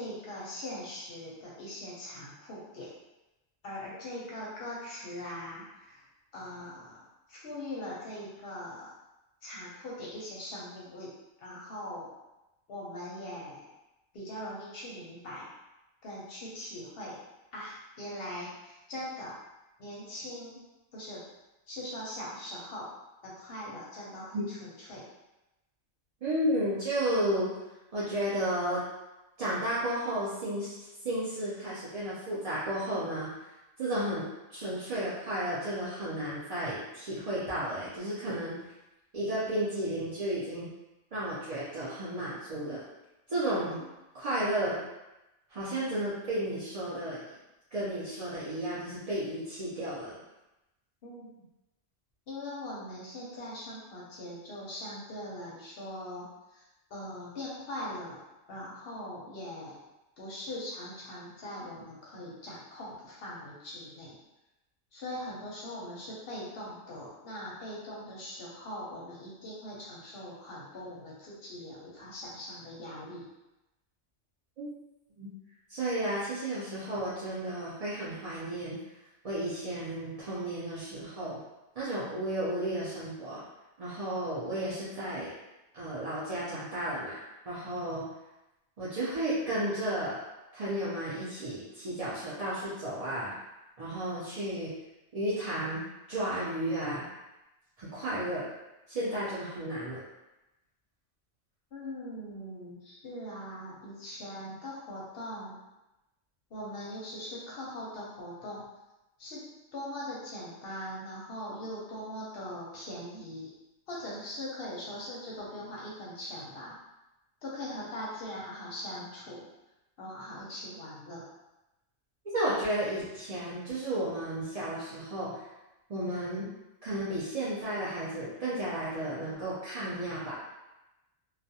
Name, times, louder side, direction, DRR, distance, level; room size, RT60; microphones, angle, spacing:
voice 1, 0.0-2.9 3.6-6.0 6.3-8.9 9.4-11.1 11.4-12.1 12.7-13.7 14.1-15.5 16.0-17.2 17.5-19.4 19.8-20.6 20.9-21.3 21.7-22.9 23.2-25.0 51.0-51.4 52.3-56.6 56.9-58.2 58.5-59.8 60.2-64.2 64.9-73.3 101.7-105.6 106.5-108.6 109.2-109.5 109.7-113.5 113.9-116.8 117.4-119.5 120.0-121.2, left 1 dB, 60° left, -6 dB, 0.7 m, -41 dB
voice 2, 26.2-27.5 27.9-28.8 29.4-30.7 31.0-33.3 33.8-38.6 39.1-40.7 41.1-42.8 43.3-43.8 44.1-44.8 45.5-47.2 47.7-50.2 74.6-74.7 75.2-75.3 75.7-78.8 79.2-81.4 81.8-83.4 83.8-85.3 85.7-87.2 87.5-88.0 88.8-90.2 90.5-93.3 93.8-94.7 95.1-97.0 97.8-98.5 98.9-100.0 122.3-125.5 125.9-126.5 126.8-130.3, right 1 dB, 55° right, -10 dB, 0.4 m, -33 dB
2.3 x 2.1 x 2.7 m, 0.98 s
omnidirectional pair, 1.3 m